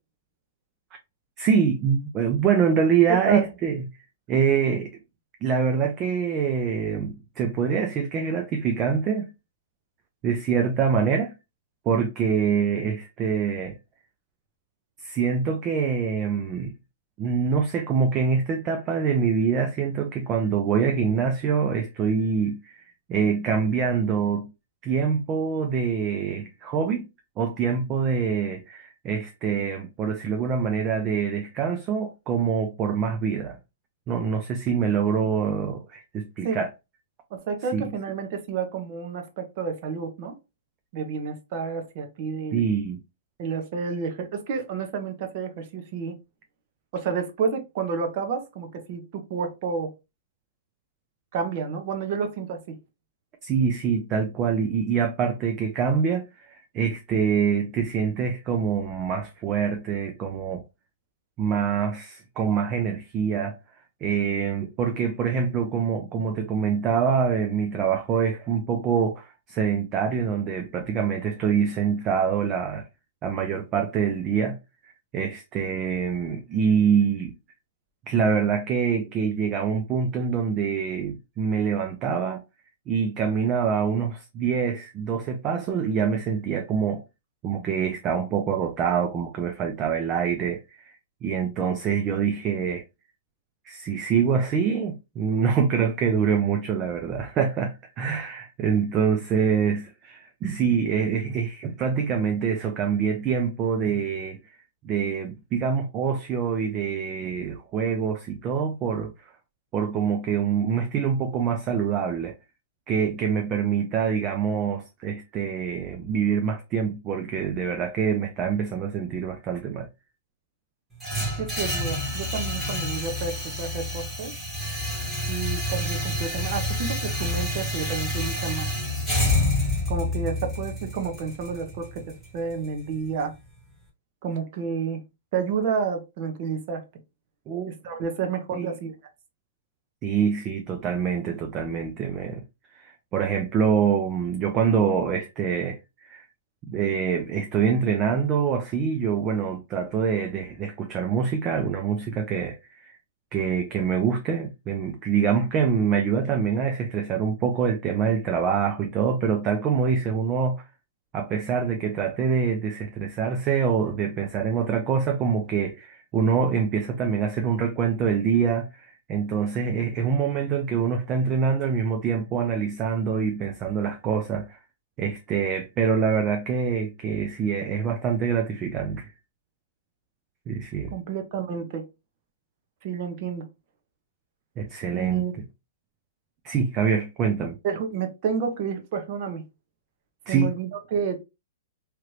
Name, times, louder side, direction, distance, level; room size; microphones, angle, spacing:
voice 1, 1.4-3.8 4.3-4.9 5.4-9.3 10.2-11.3 11.9-13.7 15.0-16.7 17.2-22.8 23.1-24.5 24.8-27.1 27.4-33.6 34.1-36.7 37.7-37.9 42.5-43.0 53.4-60.6 61.4-63.6 64.0-72.8 73.2-74.6 75.1-77.4 78.1-82.4 82.9-87.0 87.4-92.8 93.6-104.4 104.8-109.1 109.7-112.4 112.9-119.9 137.5-137.7 138.5-138.7 140.0-142.4 142.8-146.2 146.7-153.0 153.3-160.6 161.1-174.6 175.0-179.1 180.5-180.9 184.6-185.2 186.4-187.6 190.3-190.5, right 6 dB, 20° right, 0.4 m, -25 dB
voice 2, 3.1-3.5 36.4-36.6 37.3-40.4 40.9-42.6 43.4-46.2 46.9-49.9 51.3-52.8 121.4-124.3 125.3-128.7 129.9-133.3 134.2-135.0 135.3-136.8 137.7-138.9 180.9-181.8 182.8-183.5 184.9-185.3 187.6-189.4 190.3-191.2, right 6 dB, 40° right, 0.8 m, -30 dB
sound 1, 121.0-133.0, left 1 dB, 5° right, 1.2 m, -28 dB
2.9 x 2.5 x 3.2 m
hypercardioid pair, 165°, 0 cm